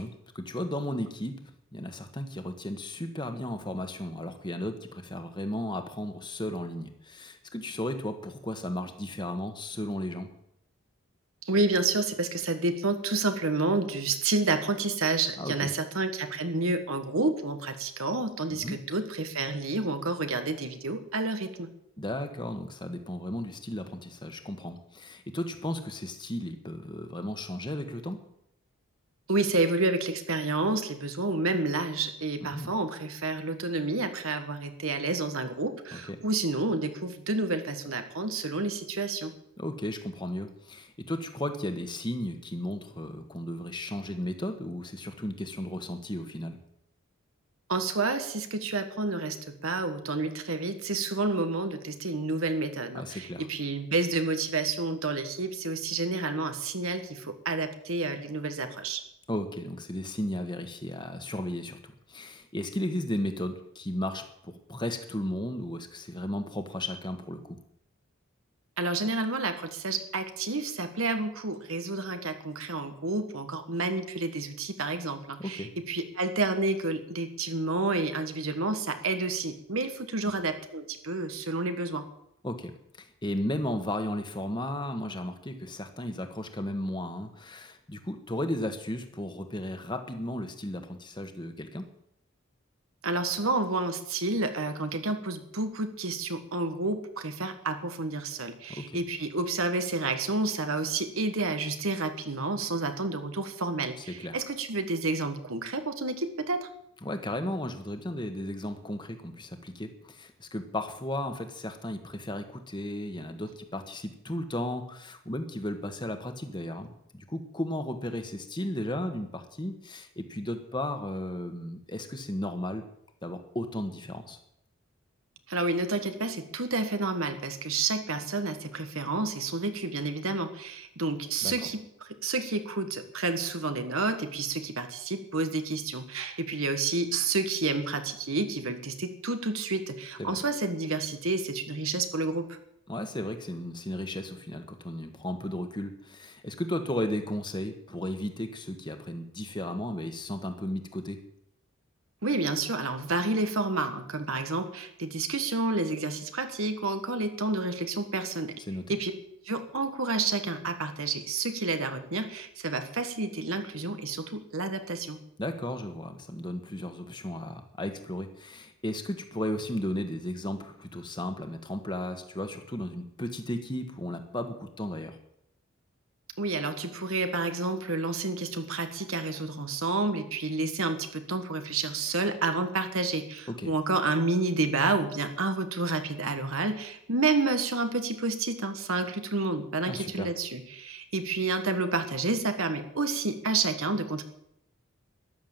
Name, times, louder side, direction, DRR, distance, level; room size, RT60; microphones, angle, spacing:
voice 1, 0.0-10.3 15.4-15.7 18.5-18.8 22.0-28.2 32.5-32.7 35.9-36.2 39.6-46.6 52.9-53.5 59.3-61.8 62.1-67.6 75.4-75.7 82.4-82.7 83.0-91.9 98.7-99.0 104.0-104.4 107.0-122.8 123.2-124.4 131.4-131.7 140.2-140.4 142.9-151.2 158.7-158.9 165.4-175.2 183.5-183.7 189.9-190.3, left 1 dB, 20° left, 7 dB, 1.5 m, -35 dB
voice 2, 11.4-21.7 29.3-39.3 47.7-49.4 49.6-59.0 68.8-82.0 93.0-106.7 125.5-142.6 152.2-158.5 158.9-159.1 159.4-165.2 176.4-194.2, right 3 dB, 85° right, 8 dB, 1.7 m, -30 dB
13.5 x 11.5 x 7.5 m, 0.76 s
head